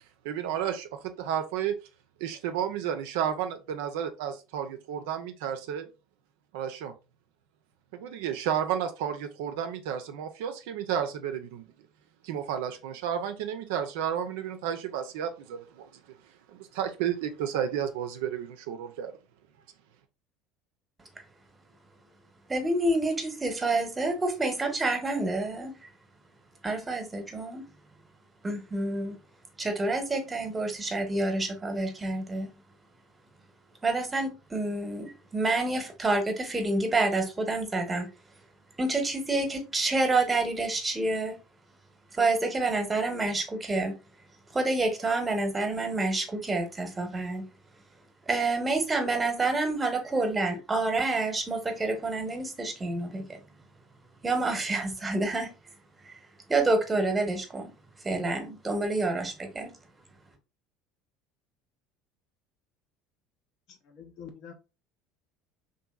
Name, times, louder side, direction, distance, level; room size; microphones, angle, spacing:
voice 1, 0.2-1.7 2.2-5.9 6.5-6.9 7.9-11.7 12.2-16.0 16.5-19.1, right 9 dB, 75° right, 0.4 m, -32 dB
voice 2, 22.5-25.7 26.6-27.7 28.4-29.2 29.6-32.5 33.8-38.1 38.8-41.4 42.1-44.0 44.5-47.4 48.3-53.4 54.2-55.5 56.5-57.7 58.0-59.7, right 2 dB, 20° right, 0.9 m, -28 dB
voice 3, 63.9-64.5, left 7 dB, 60° left, 0.6 m, -45 dB
2.8 x 2.5 x 2.3 m
hypercardioid pair, 75°, 0 cm